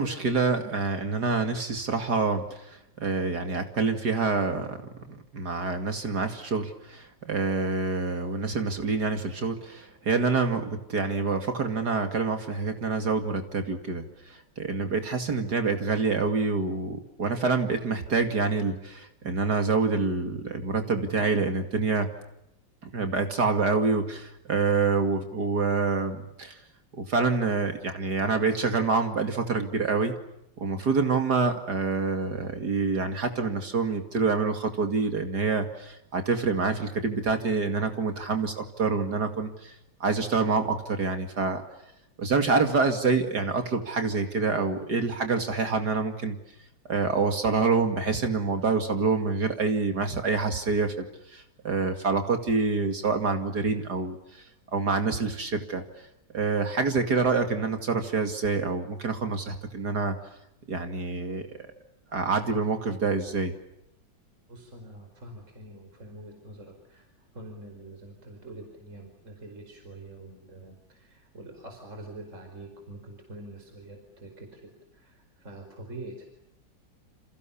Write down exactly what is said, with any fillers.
مشكلة آآ إن أنا نِفْسي الصراحة آآ يعني أتكلّم فيها مع الناس اللي معايا في الشغل آآ والناس المسؤولين يعني في الشغل، هي إن أنا م كنت يعني بافكّر إن أنا أتكلّم معاهم في حكاية إن أنا أزوّد مرتّبي وكده، لإن بقيت حاسس إن الدنيا بقت غالية أوي و وأنا فعلًا بقيت محتاج يعني ال إن أنا أزوّد ال المرتّب بتاعي، لإن الدنيا بقت صعبة أوي و آآ و و وفعلًا آه، يعني أنا بقيت شغّال معاهم بقى لي فترة كبيرة أوي، والمفروض إن هُم آآ ي يعني حتى من نَفْسهم يبتدوا يعملوا الخطوة دي، لإن هي هتفرق معايا في الcareer بتاعتي إن أنا أكون متحمّس أكتر، وإن أنا أكون عايز أشتغل معاهم أكتر يعني. ف بس أنا مش عارف بقى إزاي يعني أطلب حاجة زي كده، أو إيه الحاجة الصحيحة إن أنا ممكن آآ أوصّلها لهم بحيث إن الموضوع يوصل لهم من غير أي ما يحصل أي حساسية في ال آآ في علاقاتي سواء مع المديرين أو أو مع الناس اللي في الشركة. آآ حاجة زي كده رأيك إن أنا أتصرّف فيها إزاي، أو ممكن آخُد نصيحتك إن أنا يعني أعدّي بالموقف ده إزاي؟ بُص، أنا فاهمك يعني وفاهم وجهة نظرك، كون إن ال زي ما أنت بتقول الدنيا غليت شوية وال والأسعار زادت عليك وممكن تكون المسؤوليات كترت، فطبيعي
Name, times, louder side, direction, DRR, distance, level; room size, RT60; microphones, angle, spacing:
voice 1, 0.0-22.1 22.8-26.6 26.9-30.1 30.6-39.7 40.0-41.6 42.2-46.4 46.9-54.4 54.7-55.8 56.3-60.2 60.7-61.5 62.1-63.5, right 4 dB, 60° right, 7 dB, 2.9 m, -27 dB
voice 2, 64.5-76.3, right 2 dB, 40° right, 3 dB, 5.3 m, -45 dB
29.5 x 28.0 x 7.1 m, 0.82 s
omnidirectional pair, 2.0 m